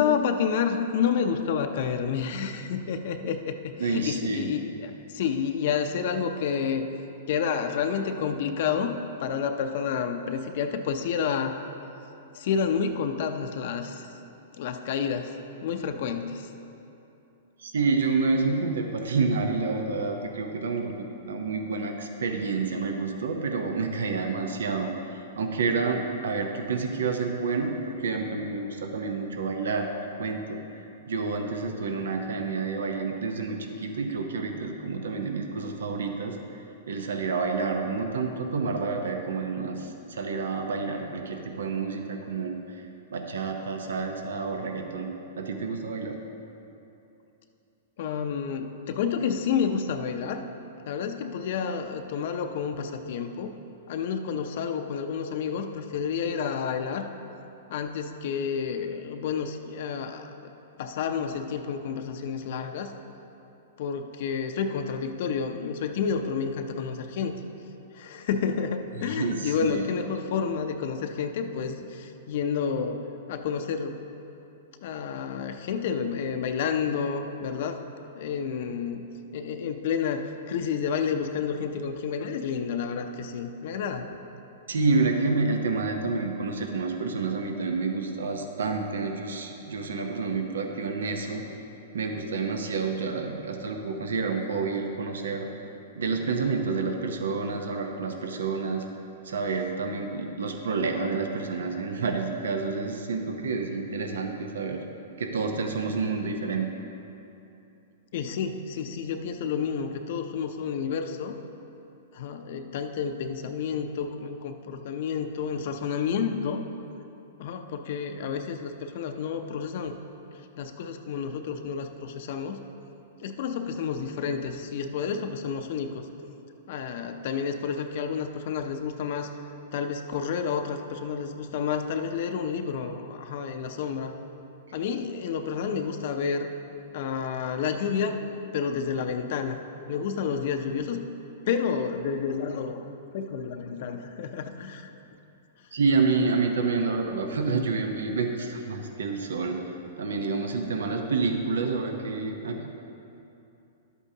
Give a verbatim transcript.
a patinar, no me gustaba caerme. Sí, Y, sí. y- sí, y al ser algo que, que era realmente complicado para una persona principiante, pues sí era, sí eran muy contadas las, las caídas, muy frecuentes. Sí, yo una vez intenté patinar y la verdad te creo que tampoco fue una muy buena experiencia, me gustó, pero me caía demasiado. Aunque era, a ver, yo pensé que iba a ser bueno, porque a mí me gusta también mucho bailar, te cuento. Yo antes estuve en una academia de baile desde muy chiquito y creo que ahorita es como también de mis cosas favoritas el salir a bailar, no tanto tomar la verdad, como es más salir a bailar cualquier tipo de música como bachata, salsa o reggaetón. ¿A ti te gusta bailar? Am, te cuento que sí me gusta bailar. La verdad es que podría eh, tomarlo como un pasatiempo. Al menos cuando salgo con algunos amigos, preferiría ir a bailar antes que, bueno, sí, a- pasarnos el tiempo en conversaciones largas, porque soy contradictorio. Soy tímido, pero me encanta conocer gente. Y bueno, qué Sí. mejor forma de conocer gente, pues yendo a conocer a gente eh, bailando, ¿verdad? En, en, en plena crisis de baile, buscando gente con quien bailar, es lindo, la verdad que sí, me agrada. Sí, mira que me- el tema de también conocer nuevas personas a mí también me gusta bastante. Yo, s- yo soy una persona muy proactiva en eso. Me gusta demasiado, ya hasta lo puedo considerar un hobby el conocer de los pensamientos de las personas, hablar con las personas, saber también los problemas de las personas en varios casos. Es- siento que es interesante saber que todos ten- somos un mundo diferente. Y sí, sí, sí, yo pienso lo mismo, que todos somos un universo, ajá, eh, tanto en pensamiento como en comportamiento, en razonamiento, ajá, porque a veces las personas no procesan las cosas como nosotros no las procesamos. Es por eso que somos diferentes y es por eso que somos únicos. Ah, también es por eso que a algunas personas les gusta más tal vez correr, a otras personas les gusta más tal vez leer un libro, ajá, en la sombra. A mí, en lo personal, me gusta ver ah, la lluvia, pero desde la ventana. Me gustan los días lluviosos, pero desde el lado seco de la ventana. Sí, a mí, a mí también la verdad, la lluvia me, me gusta más que el sol. También digamos el tema de las películas, ahora que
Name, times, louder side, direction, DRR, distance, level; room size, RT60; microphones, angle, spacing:
voice 1, 0.0-6.9 7.3-11.6 12.3-14.1 14.6-16.5 48.0-50.4 50.9-53.5 53.9-57.1 57.7-60.3 60.8-62.9 63.8-67.4 67.9-74.0 74.8-77.8 78.2-79.0 79.3-84.1 108.1-111.4 112.1-116.6 117.4-120.0 120.6-122.6 123.2-126.1 126.7-129.3 129.7-134.1 134.7-136.5 136.9-138.2 138.5-139.6 139.9-141.1 141.5-142.8 143.1-144.9, left 6 dB, 60° left, 6 dB, 0.5 m, -30 dB
voice 2, 3.8-4.5 17.6-20.9 21.3-30.6 31.1-36.4 36.9-42.6 43.1-46.2 69.0-69.9 84.7-91.4 91.9-95.5 96.0-98.8 99.2-104.8 105.2-106.7 145.7-149.6 150.0-152.7, right 4 dB, 85° right, 4 dB, 0.8 m, -29 dB
11.0 x 8.2 x 2.8 m, 2.8 s
hypercardioid pair, 130°, 0 cm